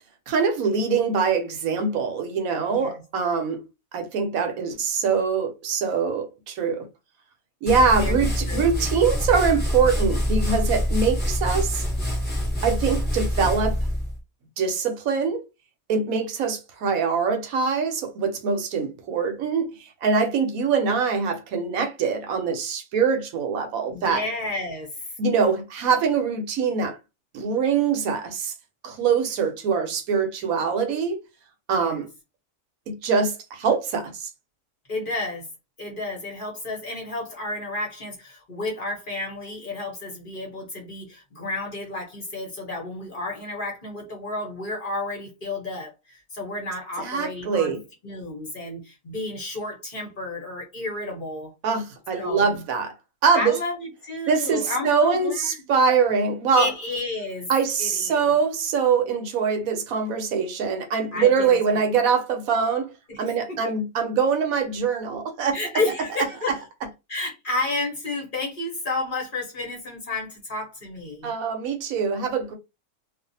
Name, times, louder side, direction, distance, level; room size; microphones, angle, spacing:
voice 1, 0.3-3.6 3.9-6.9 7.6-11.8 12.6-13.8 14.6-15.4 15.9-24.2 25.2-27.0 27.3-28.5 28.8-31.2 31.7-32.1 32.9-34.3 47.0-47.8 51.6-52.9 53.2-53.6 54.3-56.7 57.5-62.9 63.2-65.6 71.2-72.5, right 5 dB, 70° right, 1.0 m, -23 dB
voice 2, 2.7-3.0 8.0-9.0 23.9-24.9 31.7-32.0 34.9-35.5 35.8-47.7 48.0-51.5 52.2-52.6 53.3-55.6 56.5-57.5 57.8-58.3 61.1-61.8 63.1-63.2 63.5-63.7 65.5-66.6 67.1-71.3, left 2 dB, 40° left, 1.0 m, -31 dB
sound 1, 7.7-14.2, left 1 dB, 10° left, 0.7 m, -25 dB
2.5 x 2.4 x 2.6 m
omnidirectional pair, 1.6 m